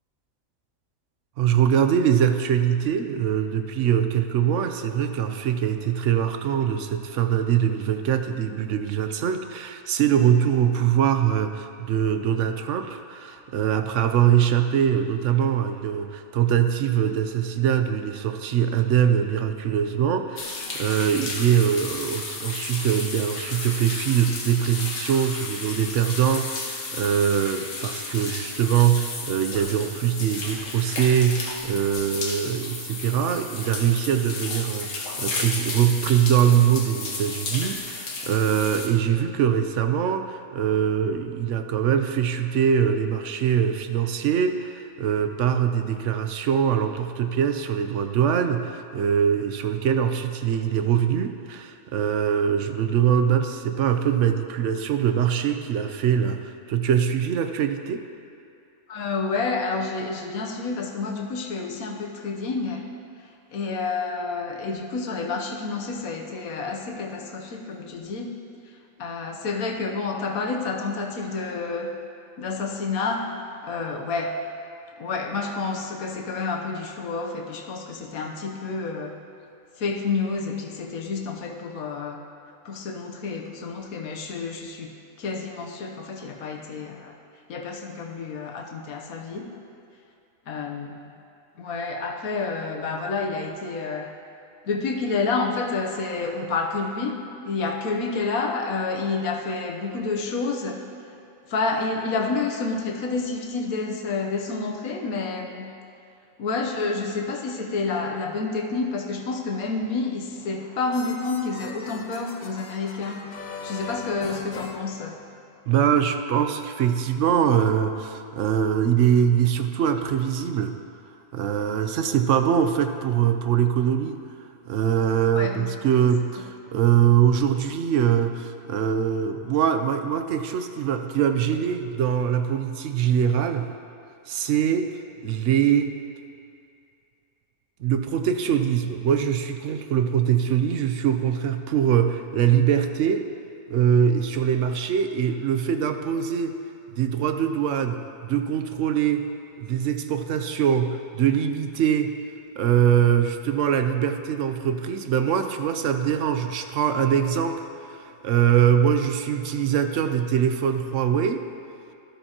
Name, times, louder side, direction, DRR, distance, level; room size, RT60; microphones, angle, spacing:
voice 1, 1.4-58.0 115.7-120.7 121.3-124.2 124.7-133.7 134.3-134.9 135.2-135.9 137.8-143.3 143.7-146.6 147.0-149.3 149.6-152.1 152.6-161.4, right 9 dB, 65° right, 8 dB, 0.9 m, -23 dB
sound 1, 20.4-38.9, left 3 dB, 65° left, 1.5 m, -33 dB
voice 2, 58.9-62.9 63.5-68.4 69.0-71.9 72.4-73.3 73.6-74.4 75.0-79.1 79.8-82.2 82.6-84.9 85.2-87.1 87.5-89.5 90.5-91.1 91.6-94.1 94.6-97.1 97.4-100.8 101.5-105.7 106.4-113.2 113.6-115.2 125.3-125.7, left 4 dB, 80° left, 2 dB, 1.4 m, -29 dB
sound 2, 110.3-115.7, left 4 dB, 40° left, 0.7 m, -40 dB
12.5 x 12.0 x 2.9 m, 2.5 s
omnidirectional pair, 1.5 m